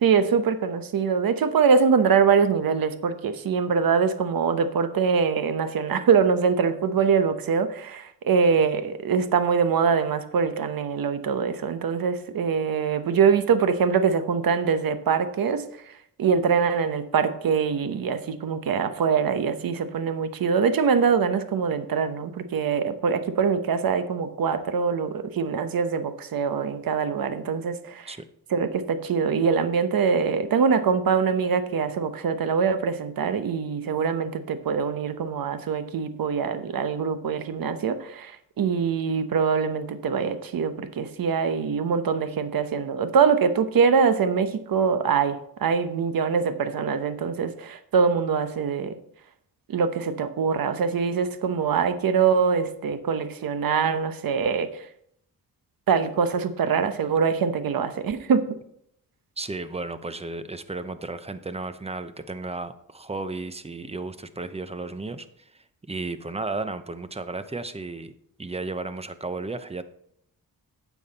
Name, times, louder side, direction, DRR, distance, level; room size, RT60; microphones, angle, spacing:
voice 1, 0.0-28.2 28.5-49.0 49.7-54.9 55.9-58.6, right 6 dB, 65° right, 10 dB, 1.0 m, -23 dB
voice 2, 59.4-68.1 68.4-69.8, right 3 dB, 15° right, 11 dB, 0.7 m, -34 dB
9.6 x 7.2 x 4.1 m, 0.72 s
cardioid pair, 80°, 37 cm